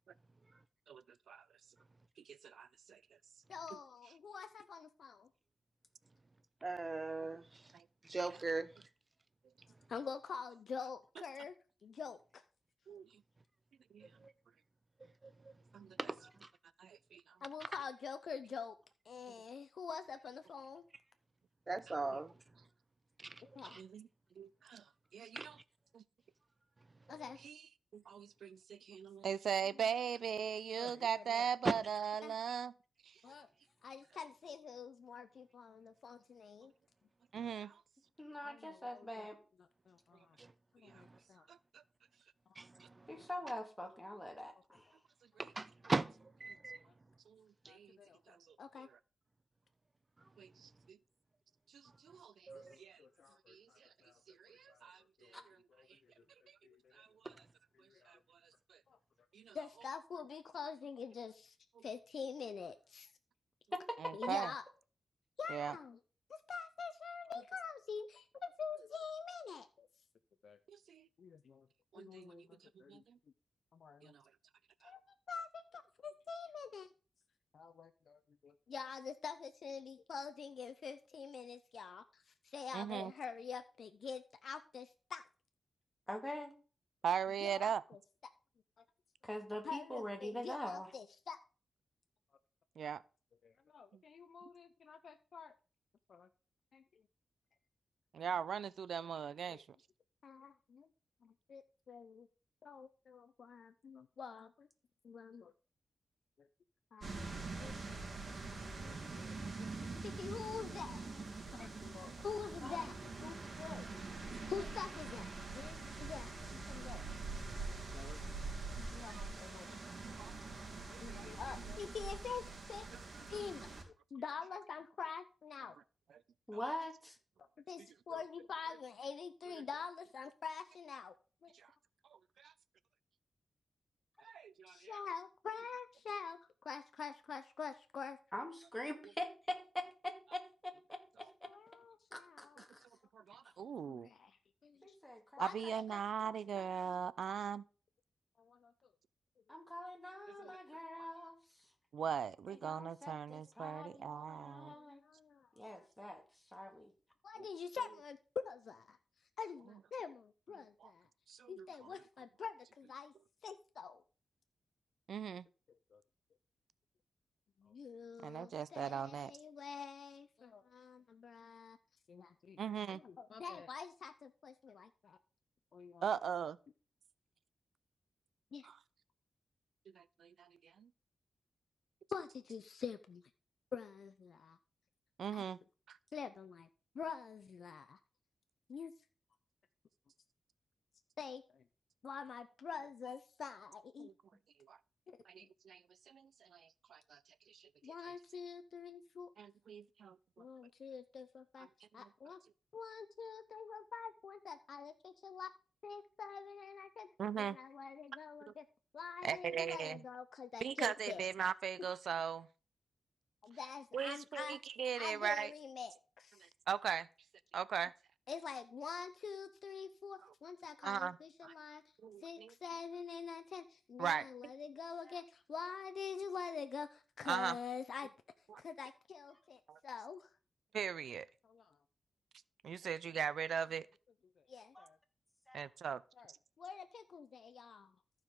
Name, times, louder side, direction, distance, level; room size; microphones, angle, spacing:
voice 1, 2.3-3.0 7.7-7.8 12.9-13.1 13.9-14.1 15.7-16.0 16.8-17.4 23.8-24.1 24.4-24.8 25.1-25.6 25.9-26.0 27.4-27.6 27.9-32.7 33.0-33.2 37.3-37.8 40.9-41.0 41.5-41.8 47.3-48.0 48.3-48.6 50.4-51.0 51.7-52.5 52.8-53.0 53.5-53.9 54.3-55.4 56.5-56.6 56.9-57.3 58.1-58.2 58.7-58.8 59.3-59.6 64.0-64.5 65.5-65.7 70.7-71.1 71.9-72.5 72.9-73.2 74.0-74.2 82.7-83.1 87.0-87.8 92.8-93.0 98.1-99.6 114.2-114.5 119.1-119.3 120.2-120.3 120.9-121.3 126.5-126.6 131.5-131.7 132.4-132.5 134.2-134.9 143.1-144.1 145.4-147.6 150.3-150.6 151.9-154.7 157.4-157.5 160.8-160.9 161.3-161.7 165.1-165.5 168.2-169.3 172.6-173.0 176.0-176.6 178.6-178.8 179.9-180.9 185.2-185.6 185.9-186.0 194.0-194.1 194.7-194.8 195.3-195.8 196.1-197.2 197.5-197.7 198.0-198.1 199.4-200.2 201.6-201.7 207.2-207.6 209.2-210.0 210.6-212.5 213.9-215.5 216.4-217.1 217.5-217.9 220.8-221.2 221.4-221.5 222.0-222.5 224.0-224.3 227.3-227.6 228.5-228.6 229.7-229.8 230.7-231.3 232.6-233.9 235.5-236.0, right 7 dB, 85° right, 0.4 m, -40 dB
voice 2, 3.5-5.3 9.9-11.5 11.8-12.4 17.4-18.8 19.1-20.8 23.6-23.8 27.1-27.4 30.7-31.5 32.2-32.3 33.2-33.5 33.8-36.7 38.4-39.3 39.9-40.4 40.8-41.4 47.7-48.9 52.5-54.2 54.7-54.9 55.2-55.4 55.8-55.9 56.6-57.0 57.9-58.2 58.9-59.0 59.5-61.6 61.8-63.1 64.1-64.6 65.4-66.0 66.3-69.9 70.4-70.6 71.2-71.7 72.0-73.0 73.7-74.1 74.8-76.9 77.5-85.2 87.4-88.0 89.6-91.4 93.4-95.5 96.1-96.3 96.7-96.8 99.5-99.6 100.2-100.9 101.2-102.3 102.6-104.7 105.0-105.5 106.4-106.5 106.9-107.7 108.5-113.9 114.5-117.0 117.9-118.2 118.8-119.8 121.0-122.9 123.3-123.6 123.9-125.8 127.4-131.1 131.4-131.5 134.7-138.2 141.4-142.6 143.9-145.0 145.4-146.0 146.6-146.8 147.3-147.4 148.4-148.7 150.4-150.5 154.5-155.5 157.2-159.0 159.4-161.1 161.5-163.1 163.4-164.0 165.9-166.0 167.6-171.8 172.1-172.6 172.9-175.2 175.7-176.0 178.5-178.7 182.1-183.2 183.7-184.6 185.3-185.4 186.1-186.7 186.9-188.0 188.7-188.9 191.2-191.6 192.0-194.1 195.1-195.2 197.8-199.3 200.4-201.7 201.9-202.4 202.7-205.5 205.8-207.1 207.3-208.6 208.9-211.2 213.4-214.6 215.0-216.5 218.3-221.8 222.2-228.1 228.6-230.3 231.4-231.8 232.8-232.9 234.4-235.0 236.2-236.3 236.6-237.9, left 6 dB, 75° left, 0.5 m, -47 dB
voice 3, 6.6-7.4 8.0-8.7 14.2-14.3 15.4-15.5 16.0-16.5 21.7-22.3 23.2-23.8 25.4-25.5 31.6-31.7 40.4-40.5 42.6-42.9 45.4-46.8 52.5-52.8 57.2-57.3, right 3 dB, 35° right, 0.6 m, -39 dB
voice 4, 38.2-39.4 43.1-45.0 55.3-55.4 63.7-64.3 86.1-86.5 89.2-90.9 112.6-112.9 126.5-127.2 138.3-141.5 142.1-142.8 144.8-145.4 145.9-146.7 149.5-151.4 152.6-155.0 155.6-156.2 156.5-156.9 234.7-234.9 235.5-235.7, left 1 dB, 5° left, 2.1 m, -45 dB
sound 1, 107.0-123.8, right 3 dB, 55° right, 2.3 m, -45 dB
14.5 x 4.9 x 3.7 m
cardioid pair, 65°, 0 cm